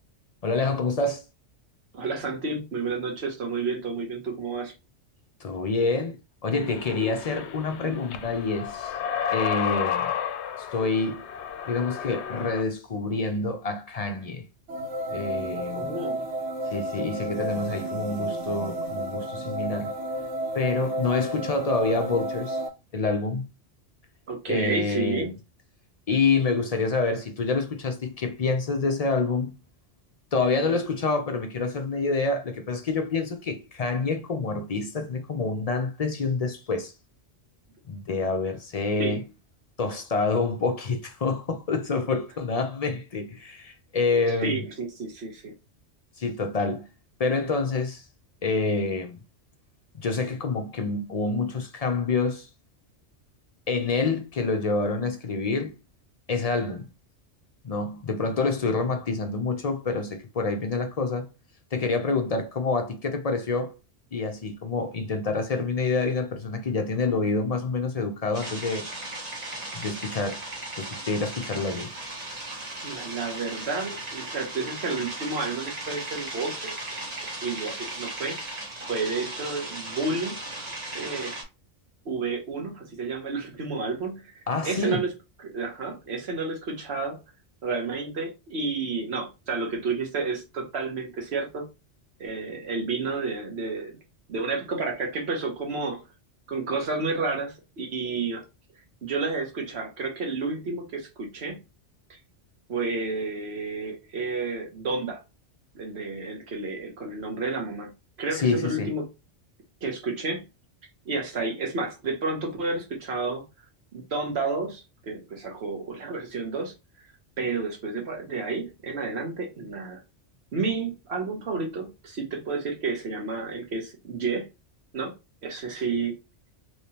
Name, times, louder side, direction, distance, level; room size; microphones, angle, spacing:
voice 1, 0.4-1.2 5.4-8.9 9.3-10.1 10.6-11.2 11.7-14.4 15.1-16.0 16.7-19.9 20.5-22.6 22.9-23.5 24.5-25.3 26.1-29.5 30.3-36.9 37.9-39.3 39.8-44.7 46.2-46.9 47.2-48.1 48.4-49.2 49.9-52.5 53.7-55.7 56.3-56.9 57.6-61.3 61.7-63.7 64.1-68.9 69.7-70.4 70.8-71.9 84.5-85.0 108.3-108.9, left 3 dB, 50° left, 0.5 m, -27 dB
voice 2, 1.9-4.7 15.7-16.2 24.3-25.3 39.0-39.2 44.3-45.5 72.8-76.7 77.4-78.4 78.9-80.4 80.9-81.4 82.0-85.1 85.4-87.2 87.6-91.6 92.2-94.0 94.3-96.0 96.5-98.4 99.0-101.6 102.1-102.2 102.7-105.2 105.7-107.9 108.2-109.1 109.8-110.4 111.0-113.4 113.9-116.7 117.4-120.0 120.5-124.5 124.9-125.1 125.4-126.1, right 3 dB, 65° right, 1.3 m, -31 dB
sound 1, 6.6-12.6, left 9 dB, 75° left, 0.8 m, -32 dB
sound 2, 14.7-22.7, right 1 dB, 80° right, 1.0 m, -32 dB
sound 3, 68.3-81.4, right 2 dB, 35° right, 1.1 m, -37 dB
3.3 x 3.1 x 2.8 m
omnidirectional pair, 1.2 m